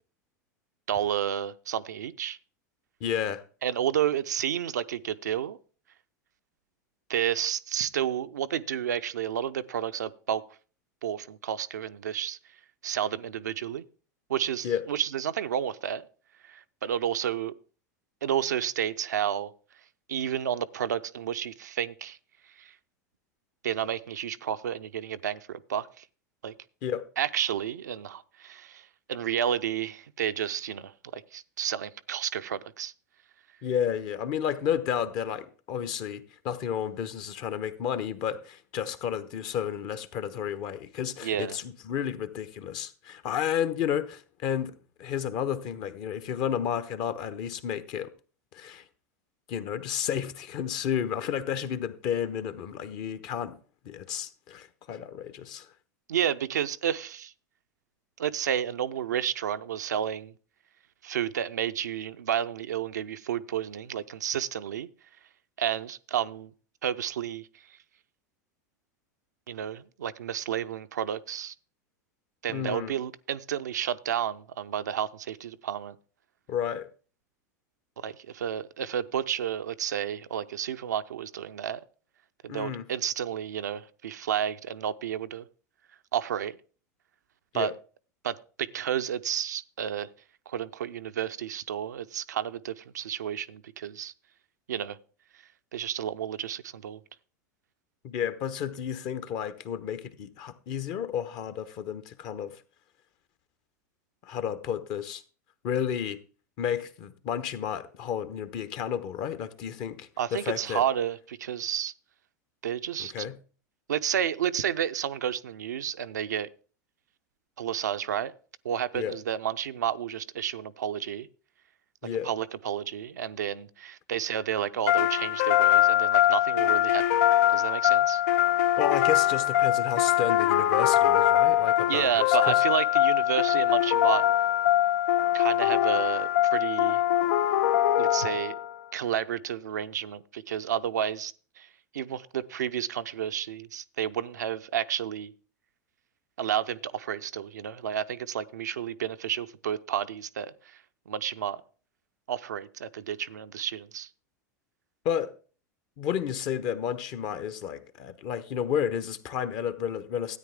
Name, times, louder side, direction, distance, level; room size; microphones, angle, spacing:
voice 1, 0.9-2.4 3.6-5.6 7.1-10.4 11.0-12.4 12.8-13.8 14.3-16.0 16.5-17.5 18.2-19.5 20.1-22.2 22.6-22.7 23.6-26.0 26.4-26.5 27.2-32.9 41.2-41.6 56.1-57.3 58.2-60.3 61.0-64.9 65.6-66.5 66.8-67.5 69.5-71.5 72.4-76.0 78.0-81.8 82.4-85.4 86.1-86.6 87.5-87.7 88.2-90.1 90.5-94.1 94.7-95.0 95.7-97.0 110.2-111.9 112.6-113.2 113.9-116.5 117.6-118.3 118.6-121.3 122.2-127.2 127.5-128.2 131.9-134.3 135.3-137.0 138.0-138.5 138.9-141.7 141.9-145.3 146.4-150.5 151.1-151.6 152.3-154.1, right 9 dB, 80° right, 0.5 m, -31 dB
voice 2, 3.0-3.4 14.6-14.8 26.8-27.0 33.6-44.7 45.0-48.1 48.5-48.8 49.5-53.6 53.8-55.7 72.5-72.9 76.5-76.9 82.5-82.8 87.5-87.7 98.0-102.6 104.2-105.2 105.6-106.2 106.6-110.8 113.0-113.4 118.9-119.2 122.0-122.3 128.8-132.6 155.0-155.3 156.0-160.4, left 9 dB, 50° left, 1.1 m, -31 dB
Rings in the sun, 124.9-138.7, left 13 dB, 65° left, 0.4 m, -23 dB
13.0 x 9.1 x 3.6 m
hypercardioid pair, 85°, 9 cm